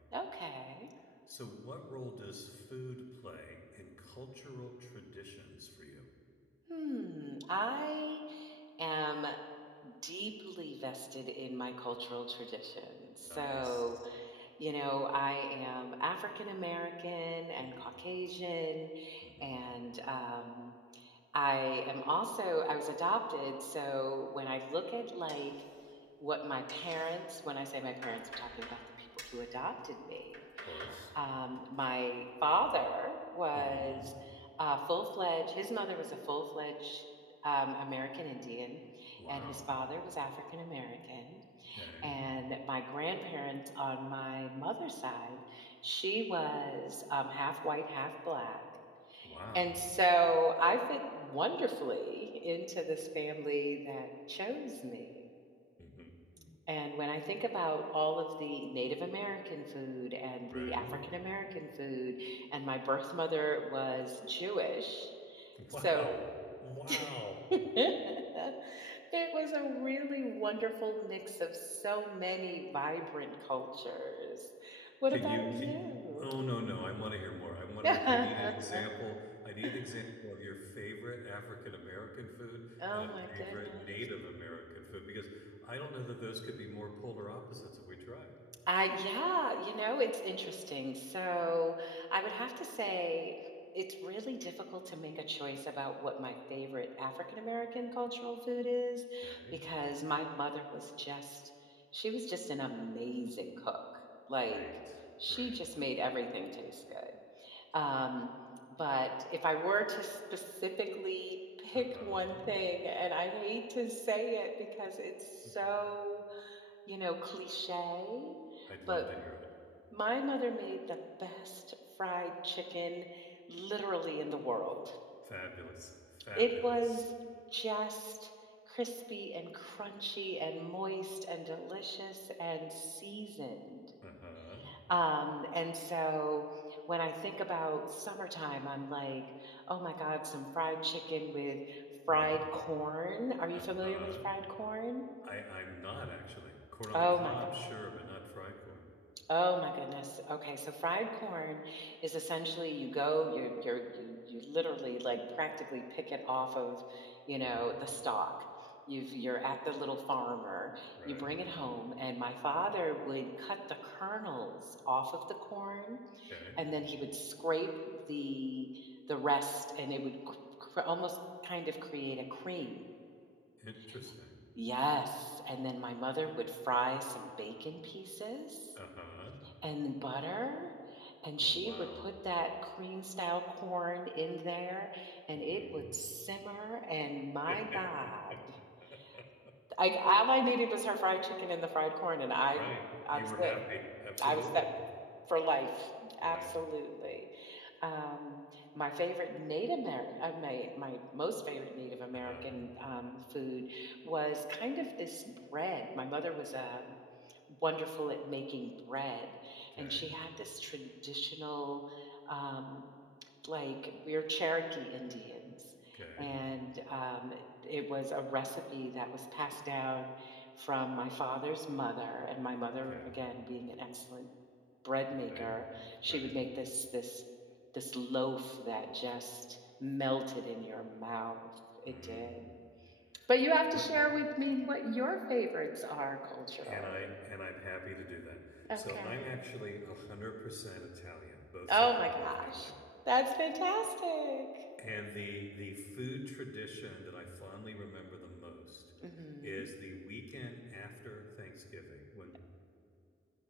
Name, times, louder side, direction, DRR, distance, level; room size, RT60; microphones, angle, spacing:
voice 1, 0.1-0.9 6.7-9.4 9.8-25.5 26.2-30.9 31.1-37.0 37.4-48.6 49.1-55.2 56.7-65.5 65.8-66.2 66.9-67.1 67.5-76.3 77.8-78.8 79.6-79.8 82.8-83.8 88.7-93.4 93.7-101.4 101.9-103.8 104.3-104.6 105.2-107.1 107.4-108.3 108.8-115.1 115.4-119.0 119.9-125.0 126.4-127.1 127.5-128.3 128.7-133.8 134.6-145.0 146.9-147.7 149.3-158.3 158.9-164.6 164.9-167.7 168.1-171.2 171.4-172.9 174.6-178.6 179.6-188.3 189.8-192.6 193.1-193.5 194.2-194.6 195.3-195.9 196.2-207.0 207.6-212.9 213.4-215.6 215.9-224.3 224.8-227.2 227.7-231.5 231.8-232.5 233.3-237.1 238.7-239.2 241.7-242.7 243.1-244.6 249.0-249.5, right 1 dB, 20° right, 5 dB, 0.7 m, -37 dB
voice 2, 1.3-6.1 13.2-13.8 17.6-18.0 19.2-19.5 30.6-31.1 33.5-34.2 39.2-39.7 41.7-42.2 49.2-49.7 55.8-56.5 60.5-61.0 65.6-66.2 66.6-67.4 74.6-75.8 76.2-88.3 99.2-99.6 104.4-105.6 111.7-112.5 115.4-115.5 118.7-119.5 125.2-127.0 134.0-134.7 142.1-142.4 143.5-144.3 145.2-148.9 157.4-157.7 161.0-161.3 166.3-166.6 173.6-174.3 178.7-179.4 181.4-182.1 185.3-185.9 187.5-187.8 188.3-188.4 188.8-189.2 192.6-192.8 193.1-194.7 196.2-196.5 202.1-202.6 209.7-210.1 215.9-216.4 222.9-223.2 225.1-225.6 226.1-226.4 231.9-232.6 233.1-233.3 233.7-233.8 236.6-242.7 244.8-252.4, left 1 dB, 15° left, 3 dB, 1.3 m, -46 dB
sound 1, 25.3-26.1 26.4-27.2 27.6-28.8 29.2-29.5 30.1-31.0 31.3-31.9 32.2-32.7, right 1 dB, 65° right, 2.3 m, -50 dB
13.5 x 5.2 x 9.0 m, 2.6 s
head